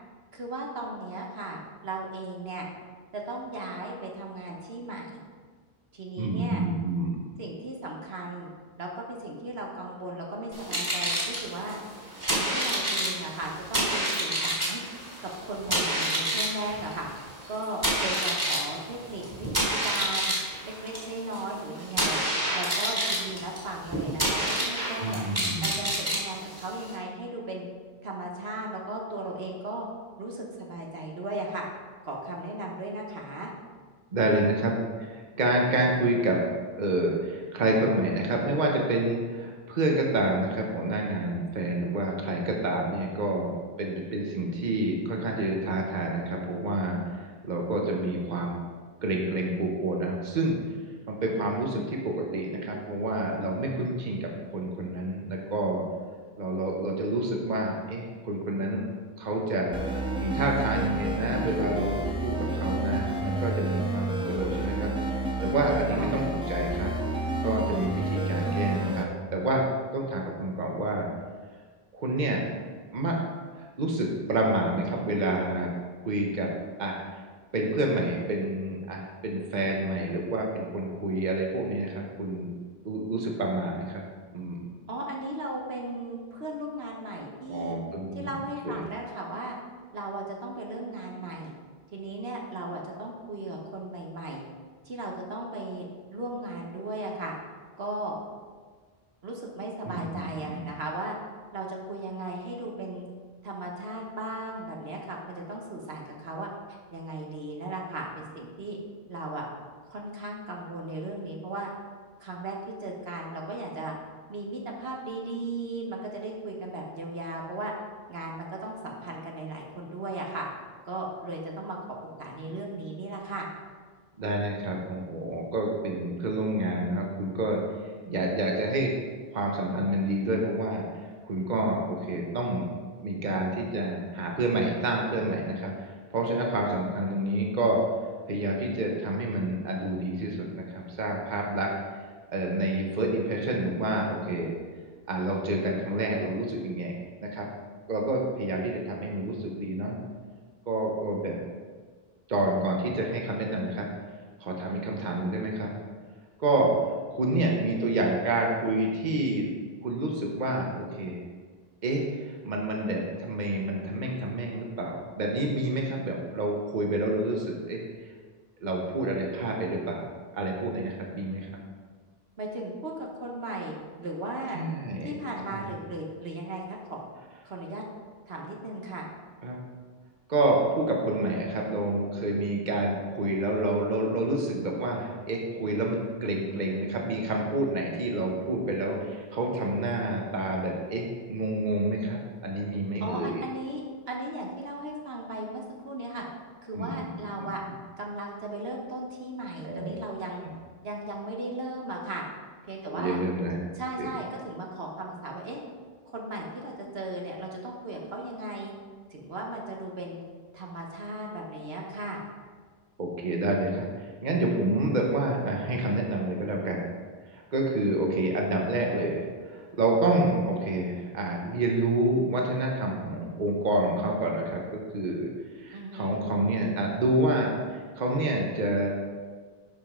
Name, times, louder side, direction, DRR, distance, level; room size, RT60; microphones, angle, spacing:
voice 1, 0.3-2.7 3.1-5.1 5.9-6.6 7.4-8.5 8.8-14.8 15.2-17.1 17.5-20.3 20.6-22.2 22.5-25.2 25.6-27.7 28.0-29.9 30.2-31.7 32.0-33.5 65.6-66.2 84.9-87.7 88.1-89.6 89.9-91.5 91.9-94.4 94.8-95.8 96.1-97.3 97.8-98.2 99.2-101.2 101.5-103.1 103.4-106.5 106.9-108.8 109.1-109.5 109.9-111.7 112.2-113.9 114.3-117.7 118.1-120.5 120.8-121.8 122.2-123.5 172.4-174.6 175.0-177.0 177.4-177.8 178.3-179.1 193.0-196.3 196.6-197.6 198.0-200.4 200.8-202.2 202.7-203.2 203.7-205.6 206.1-208.7 209.1-210.2 210.5-212.2 225.7-226.2, right 2 dB, 80° right, 0 dB, 1.4 m, -36 dB
voice 2, 6.2-7.2 25.0-25.7 34.1-36.4 36.7-48.6 49.0-50.5 51.1-55.8 56.4-58.8 59.2-59.7 60.2-66.9 67.4-69.7 69.9-71.1 71.9-72.5 72.9-73.2 73.5-75.7 76.0-76.5 76.8-77.0 77.5-82.5 82.8-84.0 84.3-84.7 87.5-88.2 88.6-88.8 99.8-100.7 124.2-127.6 128.1-128.9 129.3-130.9 131.2-132.6 133.0-137.8 138.3-141.7 142.3-144.5 145.1-147.5 147.9-150.0 150.7-151.4 152.3-153.9 154.4-155.7 156.4-156.7 157.1-159.5 159.8-161.2 161.8-168.1 168.6-170.1 170.3-171.6 174.5-175.1 175.5-175.7 179.4-179.6 180.3-193.4 196.7-197.1 197.4-197.5 199.6-199.9 202.8-203.7 204.0-204.1 213.0-216.9 217.3-225.3 225.6-228.9, right 1 dB, 50° right, 0 dB, 1.1 m, -28 dB
sound 1, 10.5-27.0, right 1 dB, 20° right, 2.0 m, -29 dB
sound 2, 59.7-69.0, right 2 dB, 5° right, 0.8 m, -30 dB
10.5 x 5.2 x 3.7 m, 1.5 s
omnidirectional pair, 1.0 m